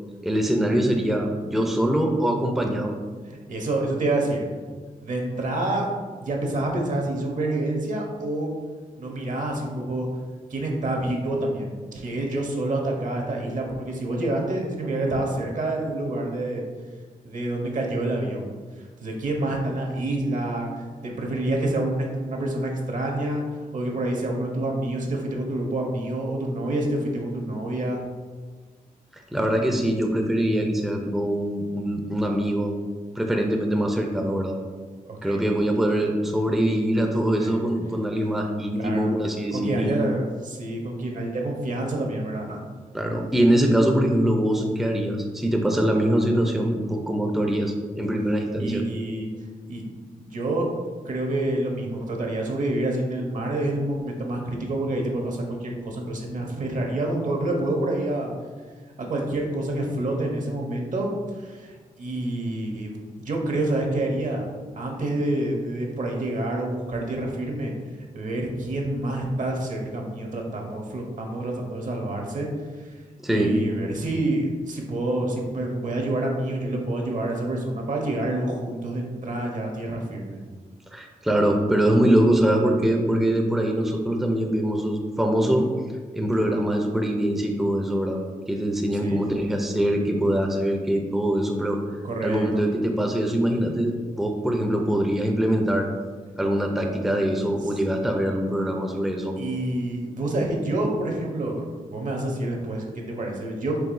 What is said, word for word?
El escenario sería yo solo o acompañado. Eso, eso te iba a decir. De entrada, ya empezás a pensar si supervivencia o no mirás así un poco quién está vivo también. Llegué yo solo hasta acá, a esta isla, porque si vos llegaste, significa que estabas cerca del lugar de, de donde cayó el avión. Entonces, ¿quién más está en la isla? ¿Te preferirías que sea una, una persona extraña? O que por ahí sea uno de tus amigos si te fuiste con tu grupo de amigos, o tu novia si te fuiste con tu novia. La verdad que sí, yo preferiría que sea tipo un, un amigo, preferentemente más cercano, ¿verdad? Ok, Creo que voy a poder sobrevivir a todo eso con, con alguien más íntimo, por claro. así Con quien decirlo. haya, sí, con quien haya confianza también, ¿verdad? Claro. Y en ese caso, por ejemplo, vos, ¿qué harías? Si te pasa la misma situación, ¿vos cómo actuarías en primera instancia? Y, y yo creo que lo mismo, trataría de sobrevivir así en el mar en un momento más crítico porque ahí te puede pasar cualquier cosa, entonces me aferraría con todo lo que puedo por ahí a, a cualquier cosa que flote en ese momento. Y yo creo, ¿sabes qué haría? Antes de, de por ahí llegar o buscar tierra firme, ver quién más está cerca mientras estamos flotando tratando de salvarse y Sí, ver si, si puedo, si me puede ayudar a mí o yo le puedo ayudar a esa persona para llegar los juntos de entrada ya a tierra firme. claro, pero es muy loco, ¿sabes por qué? Porque de por ahí nosotros también vimos esos famosos en programas de supervivencia y todo eso, ¿verdad? Que te enseñan cómo tenés que Sí, hacer, qué podés hacer, qué todo eso, pero al momento de correcto. que te pase eso, imagínate, vos, por ejemplo, podrías implementar alguna táctica de eso o llegaste a ver algún programa sobre eso. Y vos sabés que yo, por ejemplo, vos me vas a decir después qué te parece. Yo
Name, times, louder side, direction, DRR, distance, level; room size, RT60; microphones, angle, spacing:
voice 1, 0.2-3.0 29.1-32.7 33.2-34.6 35.2-40.0 42.9-48.8 73.2-73.6 80.9-85.7 86.1-88.2 88.5-91.8 92.2-95.9 96.4-99.3, right 1 dB, ahead, 2 dB, 0.5 m, -23 dB
voice 2, 3.2-4.5 5.0-5.9 6.2-8.5 9.0-10.1 10.5-16.6 17.2-18.5 18.8-20.7 21.0-23.4 23.7-28.0 35.1-35.4 37.4-37.5 38.7-39.2 39.5-42.6 48.6-49.3 49.7-49.8 50.2-50.7 51.0-58.3 59.0-61.1 61.3-64.4 64.7-67.7 68.1-72.5 72.8-73.0 73.3-80.4 89.0-89.2 92.0-92.6 97.6-97.7 99.4-103.8, right 1 dB, 60° right, 1 dB, 0.8 m, -28 dB
4.8 x 3.1 x 2.6 m, 1.5 s
cardioid pair, 70°, 15 cm